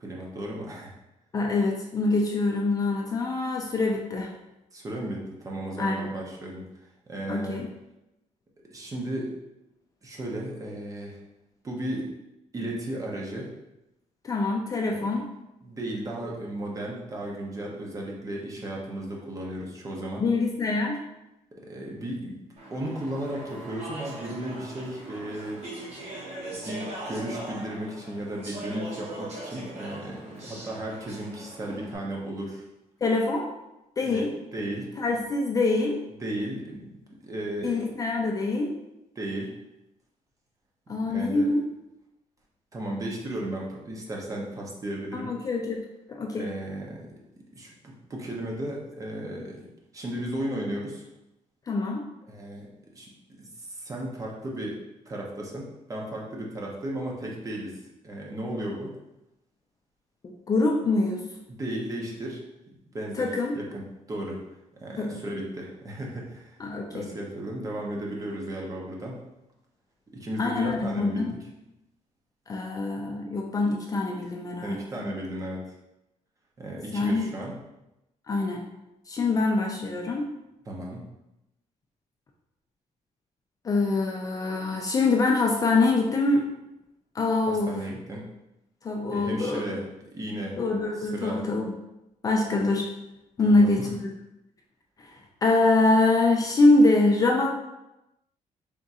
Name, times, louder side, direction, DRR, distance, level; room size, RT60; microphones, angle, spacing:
voice 1, 0.0-0.9 4.7-6.7 7.1-7.6 8.7-9.4 10.0-11.2 11.6-12.1 12.5-13.5 14.9-15.1 15.6-20.3 21.6-22.4 22.7-25.7 26.6-32.6 34.0-34.9 36.2-37.9 39.2-39.5 40.9-41.5 42.7-45.4 46.4-47.1 47.5-49.7 49.9-51.0 52.3-58.9 61.5-62.4 62.9-63.8 64.1-64.4 64.7-66.6 66.9-69.2 70.1-71.5 74.6-75.7 76.6-77.6 80.7-81.1 87.5-88.3 89.1-89.9 90.1-90.6 91.0-91.5 93.5-93.9, right 1 dB, 25° right, -2 dB, 0.7 m, -35 dB
voice 2, 1.3-4.3 5.8-6.1 7.3-7.7 14.2-15.3 20.2-21.0 33.0-33.5 34.0-34.3 35.0-36.0 37.6-38.7 40.9-41.6 45.1-45.8 46.1-46.5 51.7-52.0 60.2-61.2 63.2-63.6 65.0-65.1 66.6-67.1 70.4-71.4 72.5-74.8 76.9-77.3 78.3-78.6 79.1-80.3 83.6-86.5 87.2-87.7 88.8-89.6 90.6-91.7 92.2-92.9 93.4-94.1 95.4-97.5, left 3 dB, 30° left, 0 dB, 0.4 m, -24 dB
Speech / Chatter, 22.6-31.9, right 2 dB, 55° right, 1.3 m, -40 dB
3.6 x 2.5 x 4.1 m, 0.93 s
cardioid pair, 160°, 13 cm